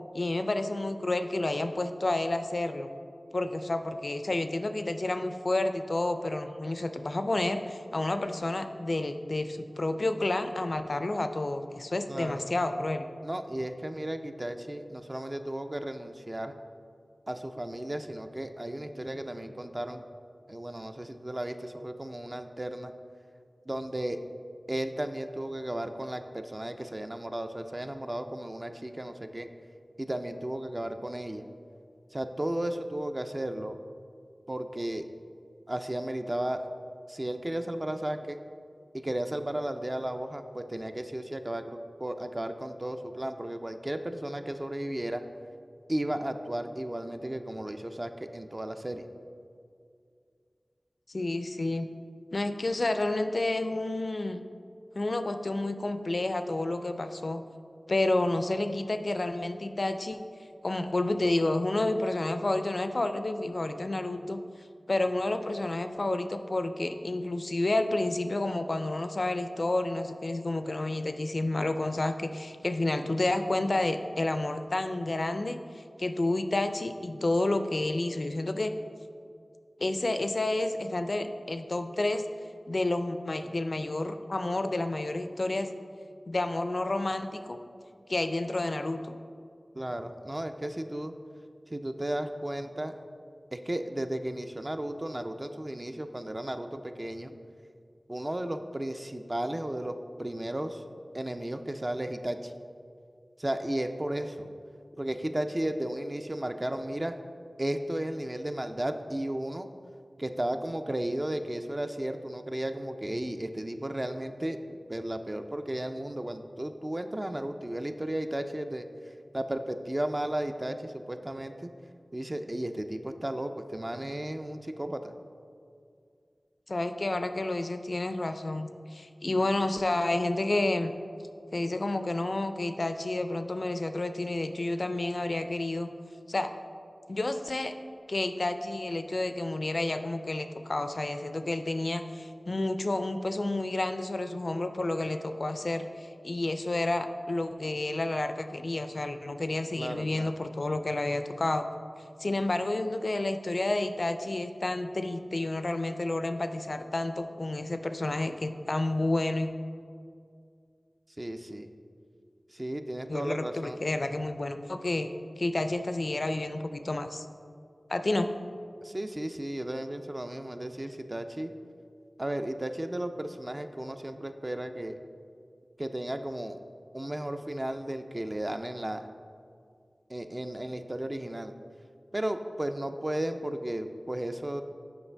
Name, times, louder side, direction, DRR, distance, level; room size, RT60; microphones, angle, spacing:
voice 1, 0.1-2.9 3.3-13.1 51.1-51.9 52.3-54.4 54.9-57.4 57.9-60.3 60.6-64.4 64.9-78.7 79.8-82.2 82.7-85.7 86.3-87.6 88.1-89.1 126.7-130.9 131.5-135.9 136.3-136.5 137.1-137.7 138.1-151.6 152.2-159.5 163.1-165.1 165.4-167.3 167.9-168.3, left 2 dB, 60° left, 8 dB, 0.3 m, -30 dB
voice 2, 12.1-12.4 13.2-16.5 17.3-20.0 20.5-22.9 23.7-24.2 24.7-29.5 30.0-31.4 32.1-33.8 34.5-35.0 35.7-36.6 37.1-38.4 39.0-45.2 45.9-49.1 89.7-91.1 91.7-92.9 93.5-97.4 98.1-100.8 101.1-102.5 103.4-104.5 105.0-107.2 107.6-109.7 110.2-118.8 119.3-121.7 122.1-125.2 149.8-150.3 161.2-161.7 162.5-163.8 168.8-171.5 172.2-175.0 175.8-176.6 176.9-179.1 180.1-181.5 182.1-184.6, right 1 dB, 30° right, 7 dB, 0.4 m, -34 dB
7.0 x 5.2 x 3.3 m, 2.3 s
wide cardioid pair, 40°, 0 cm